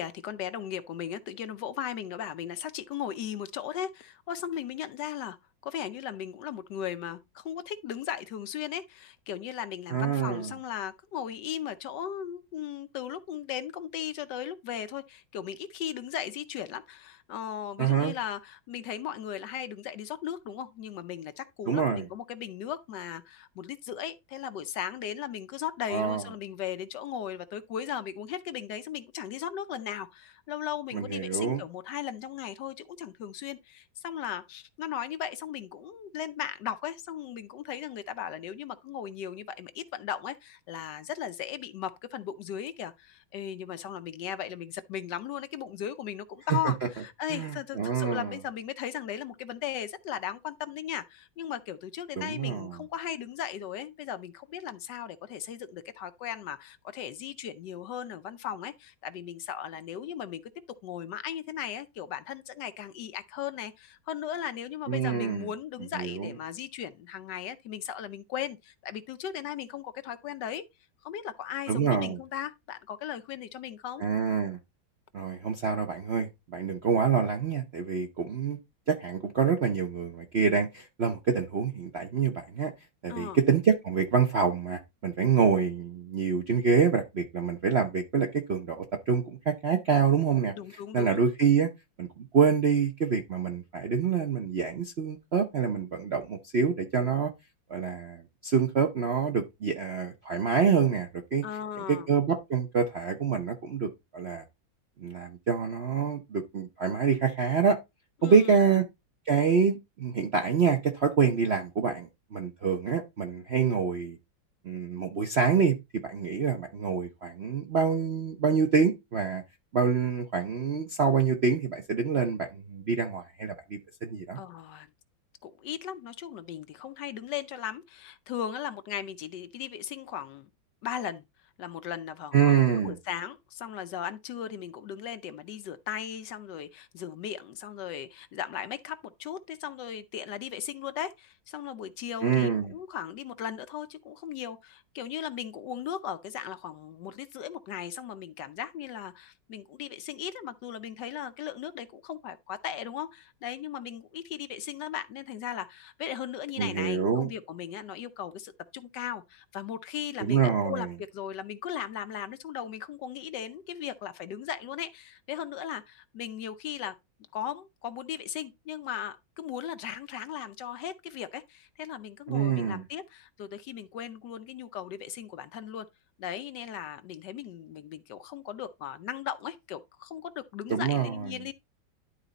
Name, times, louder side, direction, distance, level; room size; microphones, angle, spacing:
voice 1, 0.0-5.4 5.6-60.5 60.8-70.7 71.0-74.0 83.1-83.4 90.6-91.2 101.4-102.1 108.2-108.8 124.4-124.9 125.4-130.5 130.8-131.2 131.6-160.9 161.1-166.9 167.3-175.9 176.2-181.5, left 10 dB, 70° left, 1.1 m, -37 dB
voice 2, 9.9-10.5 17.8-18.2 21.7-22.1 25.9-26.2 30.9-31.6 46.5-46.7 47.3-48.3 52.2-52.7 64.9-65.5 65.9-66.3 71.7-72.2 74.0-74.6 75.1-78.6 78.9-82.7 83.0-90.5 90.9-91.7 92.0-97.3 97.7-101.4 101.8-104.4 105.0-107.8 108.2-108.9 109.3-114.2 114.6-115.8 116.0-119.4 119.7-124.4 132.3-132.9 142.2-142.7 156.6-157.3 160.2-160.9 172.3-172.8 180.7-181.3, right 6 dB, 55° right, 0.7 m, -26 dB
11.5 x 4.1 x 4.0 m
omnidirectional pair, 2.1 m